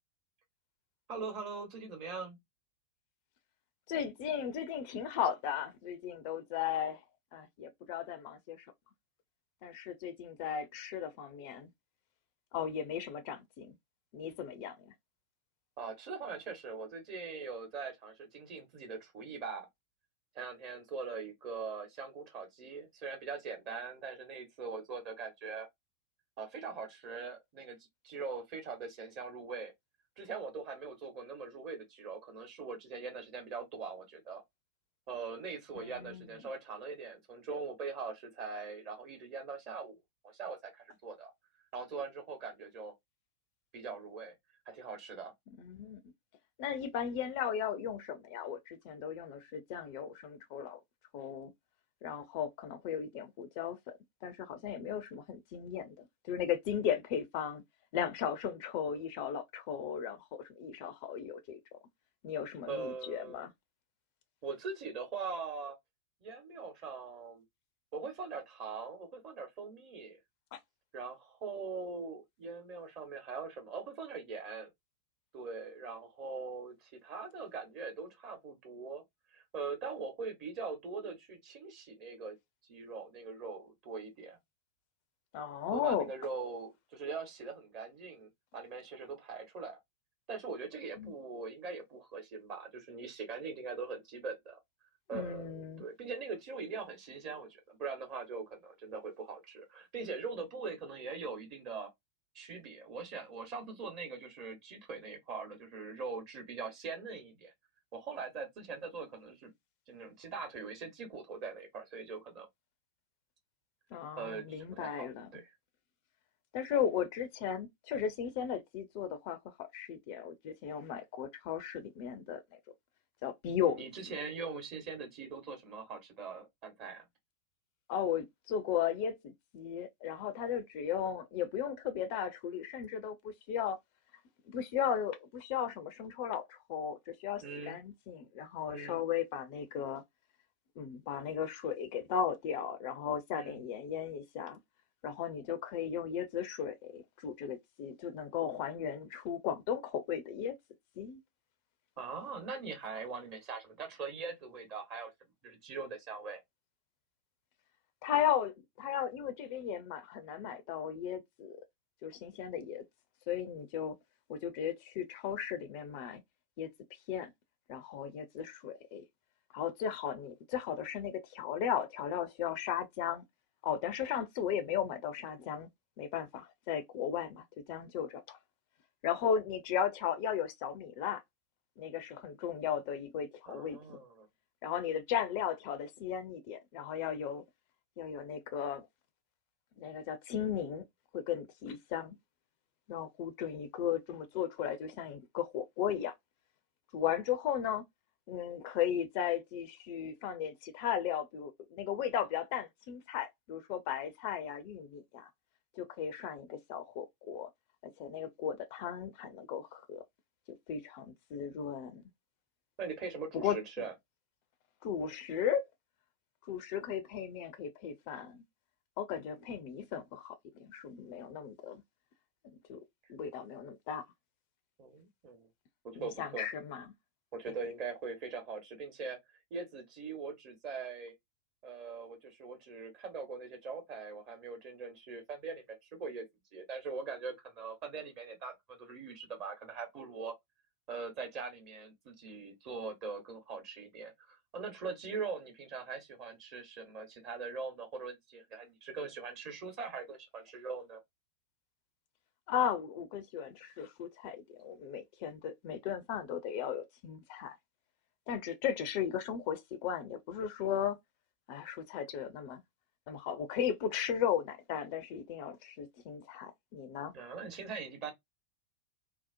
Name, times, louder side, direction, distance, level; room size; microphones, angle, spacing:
voice 1, 1.1-2.4 15.8-19.7 20.3-25.7 26.4-27.8 28.0-29.7 30.2-34.4 35.1-40.0 40.3-41.3 41.7-42.9 43.7-44.3 44.7-45.3 62.7-63.4 64.4-65.7 66.2-67.4 67.9-70.2 70.9-74.7 75.3-79.0 79.3-82.4 82.7-84.4 85.7-89.8 90.3-94.6 95.1-101.9 102.3-107.5 107.9-109.5 109.9-112.5 114.2-115.5 123.6-127.1 137.4-137.8 138.7-139.0 143.3-143.6 152.0-155.1 155.4-156.4 183.5-184.3 212.8-213.9 224.8-225.5 225.8-226.5 227.3-229.2 229.5-231.1 231.6-236.2 236.5-240.3 240.9-251.0 267.1-268.1, right 4 dB, 40° right, 1.1 m, -42 dB
voice 2, 3.9-7.0 7.3-8.7 9.6-11.7 12.5-13.8 14.1-14.9 35.7-36.3 45.6-46.1 46.6-50.8 51.1-51.5 52.0-53.9 54.2-57.6 57.9-60.2 60.6-61.8 62.2-63.5 70.5-70.6 85.3-86.1 91.0-91.1 95.1-95.8 113.9-115.3 116.5-122.6 123.2-124.1 127.9-133.8 134.5-140.0 140.8-144.6 145.0-150.6 151.0-151.2 158.0-158.5 158.8-161.6 162.0-162.8 163.3-164.0 164.3-166.2 166.6-166.7 167.1-167.3 167.7-169.0 169.5-173.2 173.6-175.7 176.0-178.4 179.0-181.2 181.8-183.8 184.6-187.4 188.0-188.8 189.8-190.8 191.1-192.2 192.9-196.1 196.9-197.8 198.3-205.3 205.8-207.5 207.8-210.0 210.5-212.0 213.3-213.6 214.8-215.6 216.5-218.4 219.0-221.8 222.5-222.8 223.1-224.0 225.9-226.8 252.5-257.6 258.3-261.0 261.5-262.6 263.1-267.1, left 9 dB, 45° left, 0.5 m, -36 dB
2.8 x 2.0 x 2.4 m
figure-of-eight pair, 90°, 0 cm